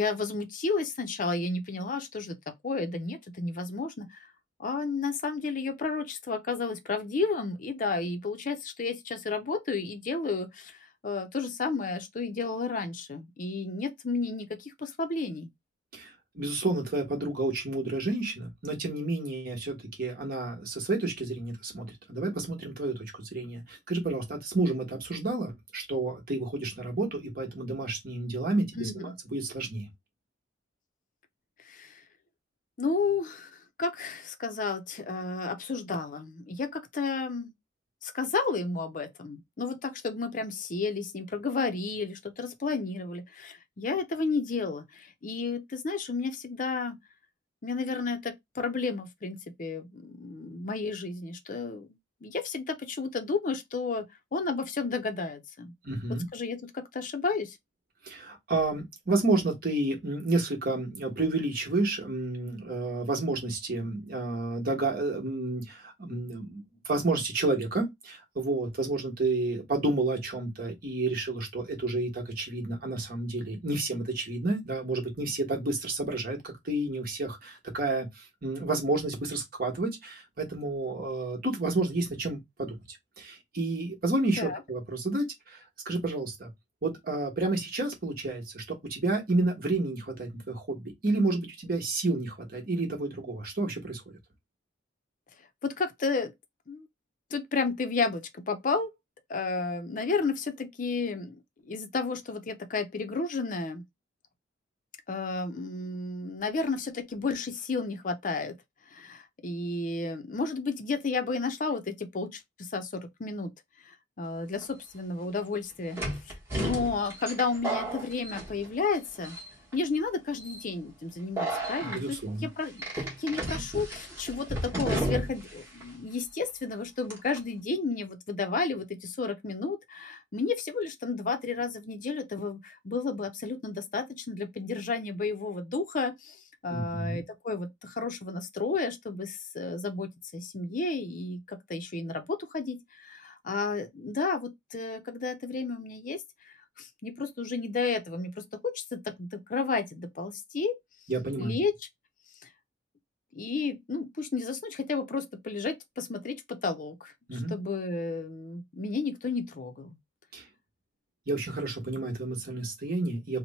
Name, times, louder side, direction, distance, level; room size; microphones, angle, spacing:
voice 1, 0.0-2.4 2.6-4.3 4.6-10.8 11.0-15.5 28.8-29.1 31.6-32.0 32.8-37.5 38.0-47.0 47.6-51.9 52.2-54.1 54.3-55.7 56.3-57.6 84.4-84.6 95.6-96.3 96.7-96.9 97.3-98.9 99.3-101.4 101.7-103.8 105.1-108.5 108.9-113.5 113.8-116.0 116.3-119.4 119.7-136.4 136.6-146.2 146.4-148.4 148.7-150.8 151.4-151.7 153.3-160.0, left 4 dB, 45° left, 0.5 m, -32 dB
voice 2, 15.9-29.9 55.8-56.3 58.0-85.6 85.8-86.5 86.8-94.0 121.8-122.5 136.7-137.2 151.1-151.6 157.3-157.5 160.3-160.4 161.3-163.4, right 2 dB, 50° right, 1.1 m, -30 dB
sound 1, 114.6-114.7 116.0-119.0 119.2-119.7 120.4-120.6 121.4-122.0 122.8-125.5 125.8-125.9 127.1-127.4, right 1 dB, 15° right, 1.0 m, -33 dB
2.9 x 2.1 x 4.0 m
head